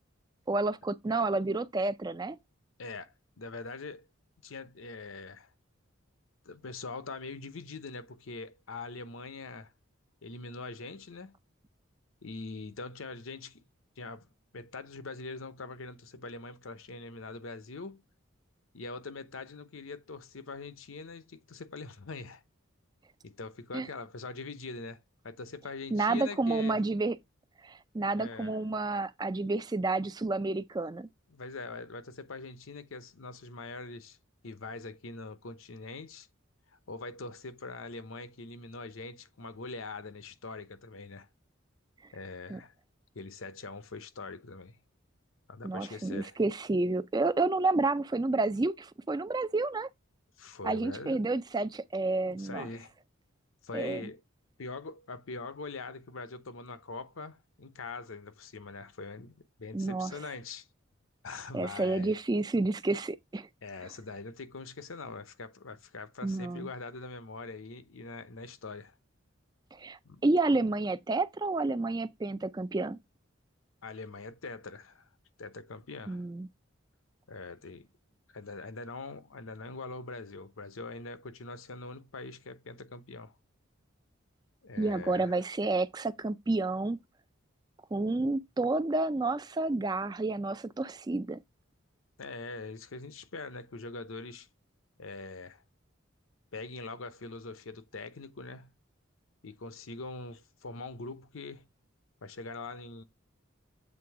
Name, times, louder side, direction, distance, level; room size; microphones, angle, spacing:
voice 1, 0.5-2.4 23.7-23.9 25.9-27.1 27.6-31.1 42.5-42.6 45.6-49.9 50.6-52.7 53.7-54.1 59.7-60.1 61.5-63.5 66.2-66.7 69.7-73.0 76.1-76.5 84.8-87.0 87.9-91.4, right 2 dB, 20° right, 0.3 m, -30 dB
voice 2, 2.8-4.1 4.4-5.5 6.4-9.7 10.2-11.3 12.2-13.6 14.0-14.3 14.5-18.0 18.7-22.4 23.2-26.8 28.1-28.6 31.3-34.2 34.4-36.3 36.9-41.3 42.1-42.7 43.1-44.8 45.5-46.4 50.4-51.2 52.2-52.9 53.6-54.2 54.6-60.7 61.2-62.2 63.6-68.9 70.0-70.2 73.8-75.1 75.4-76.2 77.3-77.9 78.3-83.4 84.6-85.4 92.2-94.5 95.0-95.6 96.5-98.8 99.4-101.7 102.2-103.0, left 3 dB, 80° left, 0.8 m, -43 dB
7.5 x 3.5 x 4.7 m
head